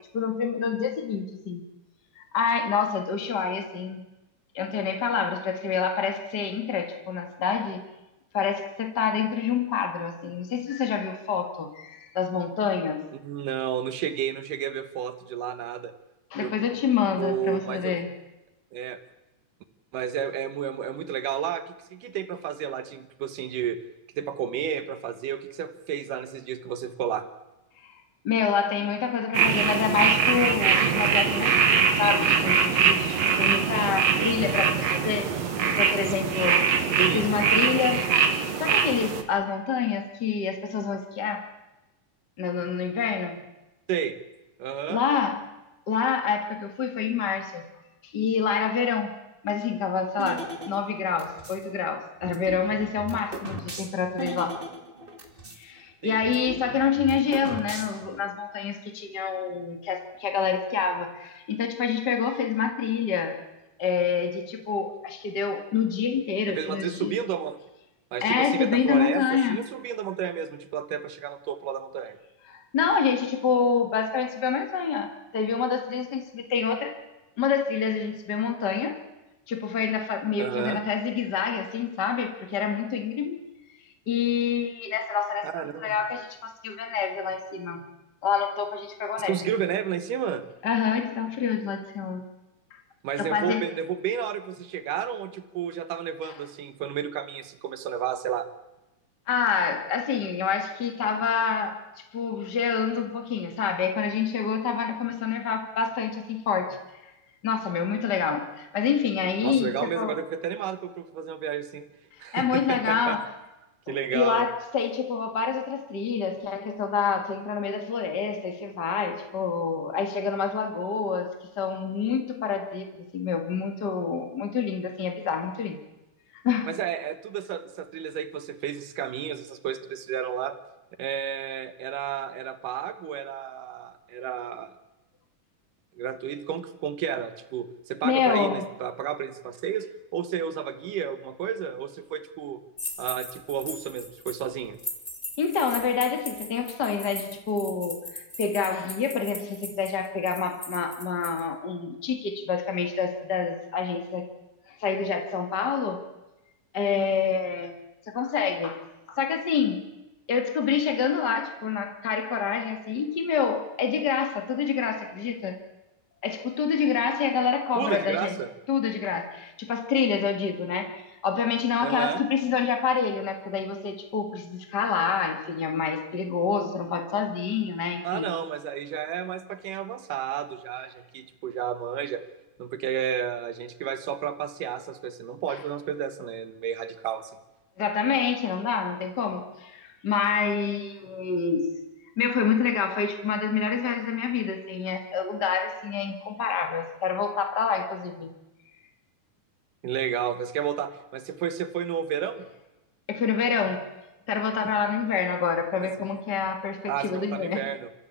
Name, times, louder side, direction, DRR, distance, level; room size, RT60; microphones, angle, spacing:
voice 1, 0.1-1.6 2.2-4.0 4.5-7.9 8.3-13.0 16.3-18.1 27.8-27.9 28.2-36.7 37.0-38.1 38.4-41.5 42.4-43.4 44.9-45.5 45.9-47.6 48.0-49.1 49.4-54.6 55.6-63.4 63.8-67.1 68.2-69.6 72.5-77.0 77.4-79.0 79.5-83.4 84.1-85.5 85.8-87.8 88.2-89.5 90.6-92.3 93.2-93.6 99.3-101.8 102.1-106.8 107.4-110.2 112.3-113.3 113.9-125.8 126.3-126.7 138.0-138.7 145.4-154.3 154.7-156.0 156.7-157.7 158.1-158.8 159.1-159.8 160.3-165.6 166.2-168.4 168.7-178.3 185.5-185.6 187.8-191.7 192.2-198.3 203.1-203.9 204.3-207.6, left 6 dB, 35° left, 5 dB, 2.1 m, -27 dB
voice 2, 13.2-15.9 16.4-16.5 17.2-18.0 18.7-19.0 19.9-23.8 24.2-27.3 37.0-37.2 43.9-44.2 44.6-45.0 56.0-56.2 66.5-67.6 68.1-72.2 80.4-80.8 85.4-85.9 89.2-90.4 93.0-98.5 109.4-111.8 112.2-113.2 113.9-114.5 126.7-130.6 131.0-134.7 136.0-139.9 140.1-142.6 143.0-144.8 167.8-168.5 171.8-172.2 178.0-182.2 182.6-187.3 199.8-202.5 204.6-204.7 205.8-205.9 206.9-207.9, right 9 dB, 80° right, 11 dB, 2.9 m, -31 dB
sound 1, 29.3-39.2, right 6 dB, 55° right, 2.6 m, -23 dB
sound 2, 50.2-51.6 52.2-55.6 55.9-56.0 56.2-58.2, right 1 dB, 20° right, 1.9 m, -37 dB
sound 3, 142.8-144.4 144.8-151.4, left 1 dB, 10° left, 2.8 m, -38 dB
28.5 x 15.0 x 8.5 m, 1.0 s
omnidirectional pair, 3.7 m